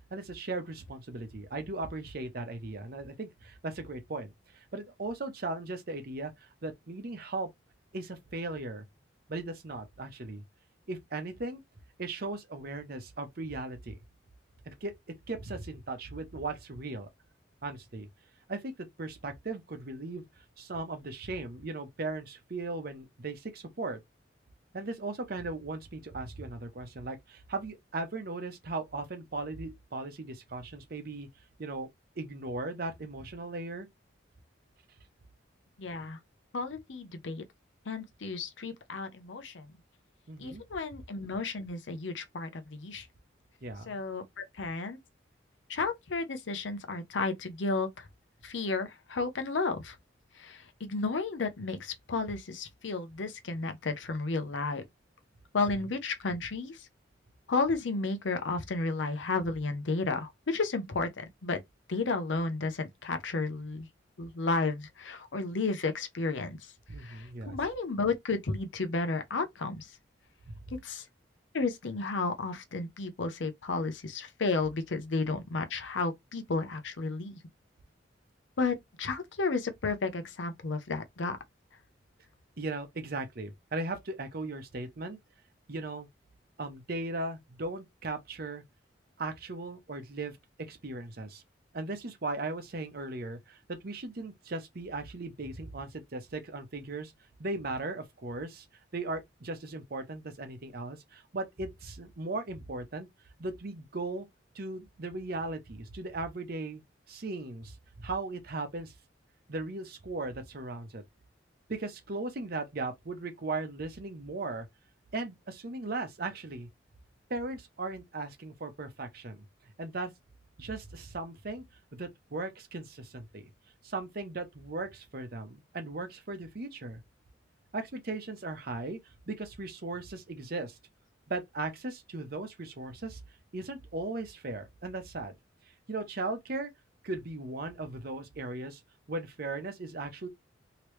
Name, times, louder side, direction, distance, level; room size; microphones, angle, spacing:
voice 1, 0.1-7.5 7.9-8.8 9.3-10.4 10.9-11.6 12.0-14.0 14.7-14.9 15.3-17.1 17.6-18.1 18.5-18.7 19.0-20.2 20.6-24.0 24.7-31.3 31.6-31.9 32.2-33.9 40.3-40.6 43.6-44.0 66.9-67.6 82.6-85.2 85.7-86.1 86.6-88.6 89.2-90.4 90.7-91.4 91.7-97.1 97.4-98.7 98.9-103.1 103.4-104.3 104.5-106.8 107.1-108.9 109.5-111.0 111.7-114.7 115.1-116.7 117.3-119.4 119.8-120.1 120.6-121.6 121.9-123.5 123.8-127.0 127.7-130.8 131.3-133.2 133.5-135.3 135.9-136.7 137.0-138.8 139.1-140.3, right 2 dB, 55° right, 0.8 m, -37 dB
voice 2, 35.8-36.2 36.5-37.4 37.9-39.7 40.4-43.1 43.9-45.0 45.7-48.1 48.4-50.0 50.4-54.8 55.5-56.9 57.5-61.6 61.9-63.9 64.2-66.6 67.0-69.9 70.7-71.1 71.5-77.3 78.6-81.4, left 3 dB, 80° left, 0.7 m, -32 dB
3.1 x 2.9 x 3.1 m
head